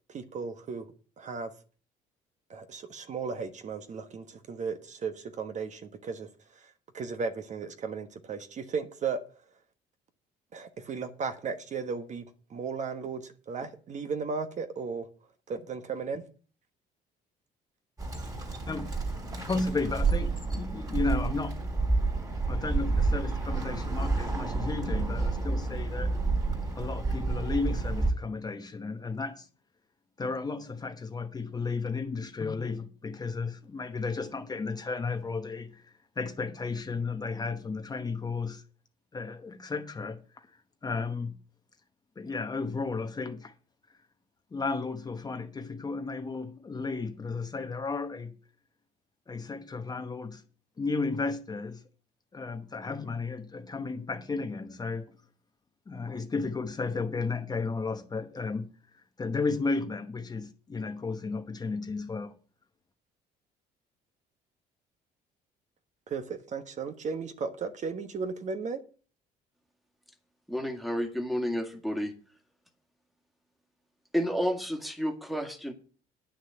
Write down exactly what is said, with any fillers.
people who have uh, sort of smaller H M Os looking to convert to service accommodation because of because of everything that's coming into place. Do you think that if we look back next year, there will be more landlords le- leaving the market or th- than coming in? Um, possibly, but I think, you know, I'm not, I don't look at the service accommodation market as much as you do, but I still see that a lot of people are leaving service accommodation, and, and that's, there are lots of factors why people leave an industry or leave because of maybe they're just not getting the turnover or the expectation that they had from the training course, uh, et cetera. Um, but yeah, overall, I think landlords will find it difficult and they will leave. But as I say, there are a a sector of landlords, new investors um, that have money are, are coming back in again. So uh, it's difficult to say if there'll be a net gain or a loss, but um, that there is movement, which is, you know, causing opportunity as well. Perfect, thanks, Alan. Jamie's popped up. Jamie, do you want to come in, mate? Morning, Harry. Good morning, everybody. In answer to your question,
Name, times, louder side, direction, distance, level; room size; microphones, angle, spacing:
voice 1, 0.1-0.9 1.2-1.5 2.5-6.3 6.5-9.2 10.5-12.2 12.5-15.1 15.5-16.2 66.1-68.8, right 5 dB, 45° right, 1.3 m, -35 dB
Bird, 18.0-28.1, right 3 dB, 20° right, 3.0 m, -29 dB
voice 2, 18.7-21.6 22.5-26.1 26.7-29.5 30.2-38.6 39.1-40.4 40.8-41.4 42.2-43.5 44.5-48.4 49.3-50.4 50.8-51.8 52.3-55.1 55.9-58.7 58.9-62.4, left 4 dB, 25° left, 1.0 m, -34 dB
voice 3, 70.5-72.1 74.1-75.7, equal, ahead, 2.0 m, -30 dB
9.7 x 6.4 x 7.9 m
cardioid pair, 110°, 17 cm